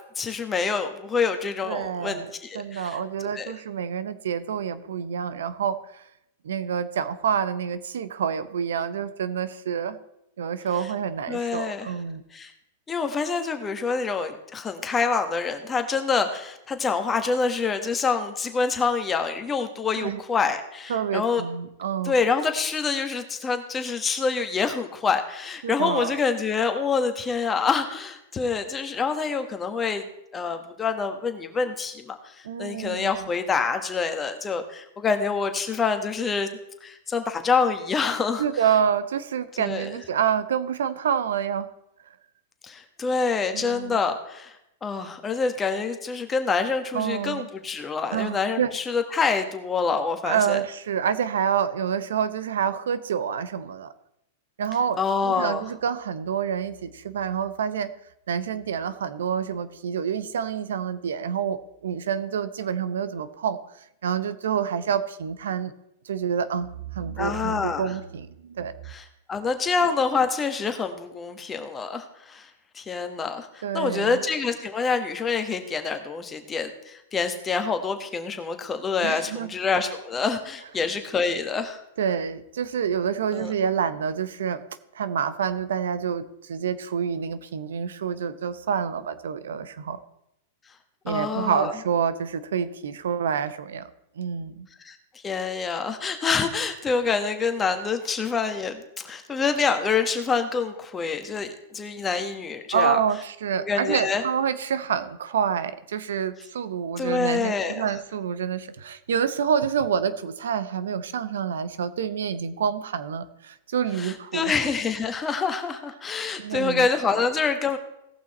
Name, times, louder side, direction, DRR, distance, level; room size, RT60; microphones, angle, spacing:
voice 1, 0.1-3.0 3.3-3.5 11.3-11.9 12.3-12.5 12.9-21.4 22.0-30.0 30.3-36.5 36.8-38.4 39.6-39.9 42.6-44.6 44.8-50.6 55.0-55.6 67.2-67.8 68.9-72.5 72.7-81.8 83.3-83.5 91.1-91.7 94.8-95.0 95.2-103.0 103.6-104.2 107.0-107.9 114.0-117.8, left 5 dB, 20° left, 7 dB, 1.4 m, -26 dB
voice 2, 1.6-6.0 6.4-10.0 10.4-12.2 20.0-20.2 20.9-22.1 25.6-26.2 32.4-33.1 38.4-41.7 43.5-44.0 46.9-47.5 48.1-48.7 50.2-53.9 54.6-57.9 58.3-63.6 64.0-65.7 66.0-68.7 73.6-74.2 79.0-79.5 82.0-84.6 84.9-90.0 91.0-93.9 94.2-94.7 102.7-114.5 116.4-116.9, right 7 dB, 85° right, 13 dB, 0.7 m, -27 dB
17.0 x 5.9 x 4.2 m, 0.84 s
hypercardioid pair, 125°, 0 cm